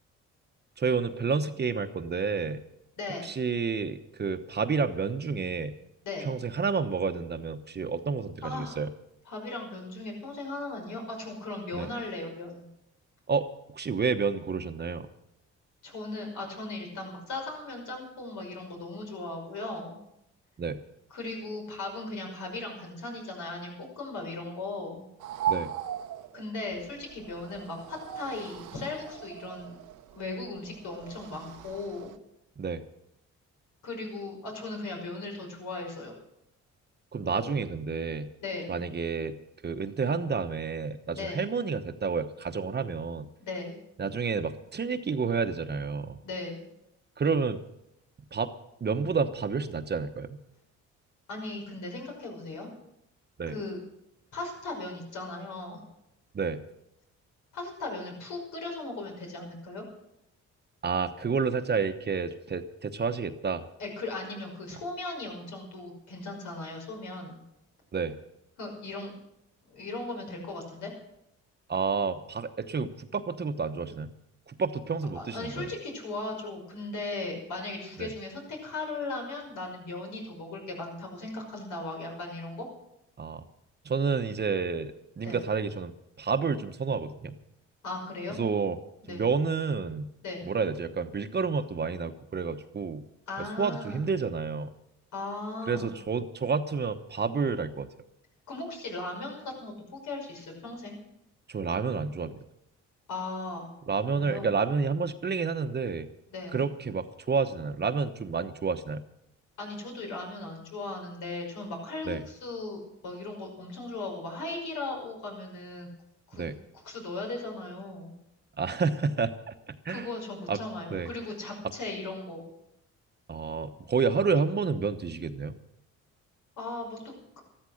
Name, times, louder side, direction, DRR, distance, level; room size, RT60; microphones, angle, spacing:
voice 1, 0.8-2.6 3.2-5.7 6.2-8.9 11.7-11.9 13.3-13.5 13.7-15.1 20.6-20.8 25.5-25.7 32.6-32.8 37.1-38.3 38.7-39.4 39.6-43.3 44.0-46.2 47.2-47.6 48.3-48.5 48.8-50.4 53.4-53.6 56.3-56.6 60.8-63.6 67.9-68.2 71.7-74.1 74.5-75.7 78.0-78.1 83.2-83.4 83.8-87.4 88.4-88.8 89.1-90.1 90.4-93.0 93.4-94.7 95.7-97.9 101.5-102.4 103.9-106.1 106.5-109.0 112.1-112.2 116.3-116.6 118.6-120.1 120.5-120.6 120.9-121.1 123.3-125.6, right 5 dB, 35° right, 9 dB, 1.0 m, -30 dB
voice 2, 8.4-8.8 9.3-12.7 15.8-20.0 21.1-25.1 26.3-29.8 30.1-32.1 33.8-36.1 37.4-37.5 38.4-38.7 41.2-41.4 43.4-43.8 46.2-46.6 51.3-52.7 53.5-53.8 54.3-55.8 57.5-59.8 63.8-67.4 68.6-69.2 69.7-70.9 75.1-82.7 85.2-85.4 87.8-88.4 89.0-89.3 90.2-90.4 93.3-94.0 95.1-95.9 98.5-101.0 103.1-103.7 104.1-104.5 106.3-106.6 109.6-115.9 116.3-116.5 116.7-118.1 119.9-122.4 126.6-127.4, left 2 dB, 80° left, 1 dB, 5.7 m, -37 dB
sound 1, 25.2-32.2, right 9 dB, 80° right, 1.0 m, -38 dB
13.5 x 13.5 x 6.4 m, 0.82 s
cardioid pair, 90°, 30 cm